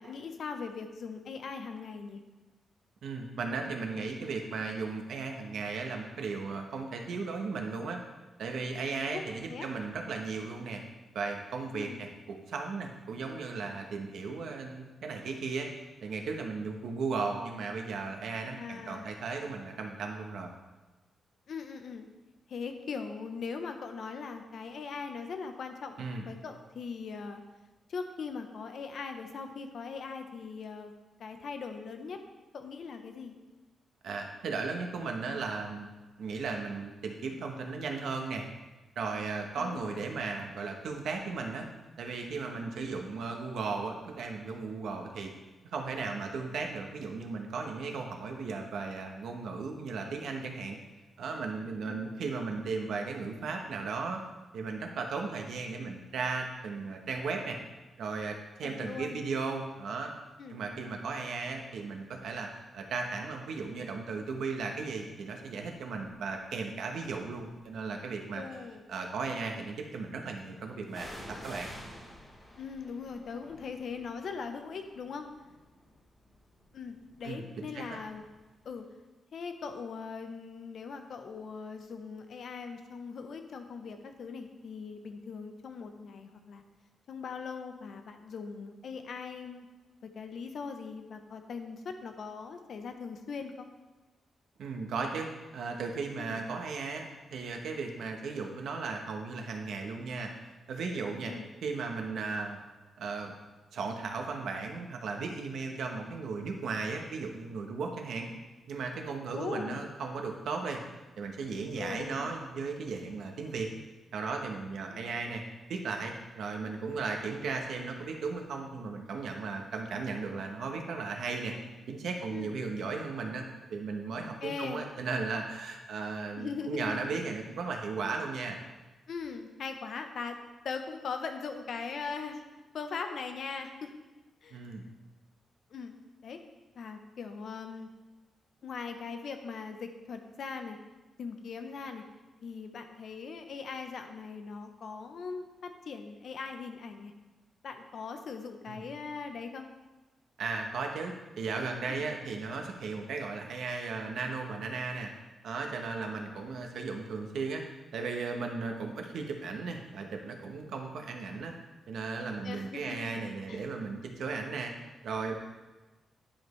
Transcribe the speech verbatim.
Bạn nghĩ sao về việc dùng a i hàng ngày nhỉ? Ừm, mình á thì mình nghĩ cái việc mà dùng a i hàng ngày á là một cái điều, ờ, không thể thiếu đối với mình luôn á. Tại vì a i á thì nó giúp Thế cho á? mình rất là nhiều luôn nè, về công việc nè, cuộc sống nè, cũng giống như là tìm hiểu, ơ, cái này cái kia á. Thì ngày trước là mình dùng Gu Google nhưng mà bây giờ a i nó hoàn toàn thay À. thế của mình một trăm phần trăm luôn rồi. Ừm, ừm, ừm. Thế, kiểu, nếu mà cậu nói là cái a i nó rất là quan trọng với Ừm. cậu thì, ờ, trước khi mà có a i và sau khi có a i thì, ờ, cái thay đổi lớn nhất cậu nghĩ là cái gì? À, thay đổi lớn nhất của mình á là mình nghĩ là mình tìm kiếm thông tin nó nhanh hơn nè, rồi, ờ, có người để Ồ! mà, gọi là, tương tác với mình á. Tại vì khi mà mình sử dụng, ơ, Google á, trước đây mình dùng Google á thì nó không thể nào mà tương tác được. Ví dụ như mình có những cái câu hỏi bây giờ về, à, ngôn ngữ như là tiếng Anh chẳng hạn, đó, mình mình mình khi mà mình tìm về cái ngữ pháp nào đó thì mình rất là tốn thời gian để mình tra từng, ờ, trang web nè, rồi, à, xem Chuẩn từng cái luôn. video, đó. Nhưng Ừm. mà khi mà có a i á thì mình có thể là, à, tra thẳng luôn, ví dụ như động từ to be là cái gì thì nó sẽ giải thích cho mình và kèm cả ví dụ luôn. Cho nên là cái việc mà, Ồ! ờ, có a i thì nó giúp cho mình rất là nhiều trong cái việc mà học tập đó bạn. Ừm, đúng rồi, tớ cũng thấy thế, nó rất là hữu ích, đúng không? Ừm, Ừm, đấy, chính nên xác đó. là ừ, thế cậu, ờ, nếu mà cậu, ờ, dùng a i trong hữu ích trong công việc các thứ này, thì bình thường trong một ngày hoặc là trong bao lâu và bạn dùng a i với cái lý do gì và có tần suất nó có xảy ra thường xuyên không? Ừm, có chứ. Ờ, từ khi mà có a i á, thì, ờ, cái việc mà sử dụng của nó là hầu như là hàng ngày luôn nha. Ơ, ví dụ nha, Ừm. khi mà mình, à, ờ, soạn thảo văn bản hoặc là viết email cho một cái người nước ngoài á, ví dụ như người Trung Quốc chẳng hạn, nhưng mà cái ngôn ngữ của mình nó Ồ! không có được tốt đi, thì mình sẽ diễn giải nó Ừm. với cái dạng là tiếng Việt. Sau đó thì mình nhờ a i nè, viết lại, rồi mình cũng là kiểm tra xem nó có viết đúng hay không, nhưng mà mình cảm nhận là tâm cảm nhận được là nó viết rất là hay nè, chính xác, còn nhiều khi Ừm. còn giỏi hơn mình á, vì mình mới học tiếng Trung á, Ê! cho nên là, ờ, cũng nhờ nó viết thì cũng rất là hiệu quả luôn nha. Ừm, hay quá, và tớ cũng có vận dụng cái, ơ, phương pháp này nha. Ừm. Ừm, đấy, và, kiểu, ờm, ngoài cái việc mà dịch thuật ra này, tìm kiếm ra này, thì bạn thấy a i dạo này nó có phát triển a i hình ảnh này, bạn có sử dụng cái, Ừm. ơ, đấy không? À, có chứ. Thì dạo gần đây á, Ừm. thì nó xuất hiện một cái, gọi là, a i, ờ, Nano Banana nè. Đó, cho nên là mình cũng, ơ, sử dụng thường xuyên á. Tại vì, ờ, mình, ờ, cũng ít khi chụp ảnh nè, và chụp nó cũng không có ăn ảnh á, cho nên á là mình dùng cái a i này nè để mà mình chỉnh sửa ảnh nè. Rồi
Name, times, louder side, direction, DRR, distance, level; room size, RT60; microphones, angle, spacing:
voice 1, 0.0-2.2 9.1-9.7 11.7-12.0 18.6-19.2 21.5-22.1 22.5-26.0 26.3-27.4 27.9-30.9 31.2-32.2 32.5-33.3 39.6-40.0 42.6-42.7 51.8-52.0 58.6-59.2 60.4-60.6 68.3-68.8 72.6-75.3 76.7-78.2 78.6-78.9 79.3-86.6 87.1-89.7 90.0-93.7 96.2-96.4 101.3-101.5 109.3-109.9 111.8-112.3 114.9-115.1 122.3-122.5 124.4-124.8 126.4-127.1 129.1-130.4 130.6-132.4 132.7-133.9 134.4-134.7 135.7-135.9 136.2-136.4 136.8-137.9 138.6-140.8 141.2-142.0 142.4-147.1 147.6-149.7 151.9-152.0 156.4-156.6 162.4-163.7, left 5 dB, 55° left, 6 dB, 0.7 m, -40 dB
voice 2, 3.0-8.0 8.4-10.8 11.1-15.7 16.0-20.5 26.0-26.3 34.0-35.9 36.2-38.5 39.0-41.7 42.0-45.3 45.6-50.8 51.2-54.2 54.5-57.6 58.0-60.1 60.5-68.4 68.9-71.7 77.2-78.0 94.6-100.3 100.7-101.3 101.6-102.6 103.0-103.3 103.7-108.3 108.7-110.8 111.2-113.7 114.1-115.4 115.7-121.5 121.9-128.6 134.5-134.9 148.7-148.8 150.4-155.1 155.4-157.6 157.9-161.5 161.9-164.7 165.0-165.4, right 4 dB, 70° right, 3 dB, 0.9 m, -36 dB
sound 1, 65.9-66.3 67.0-68.0 70.9-78.5 78.8-78.9, left 1 dB, 20° left, 1.6 m, -51 dB
10.0 x 5.0 x 3.1 m, 1.2 s
wide cardioid pair, 165°, 0 cm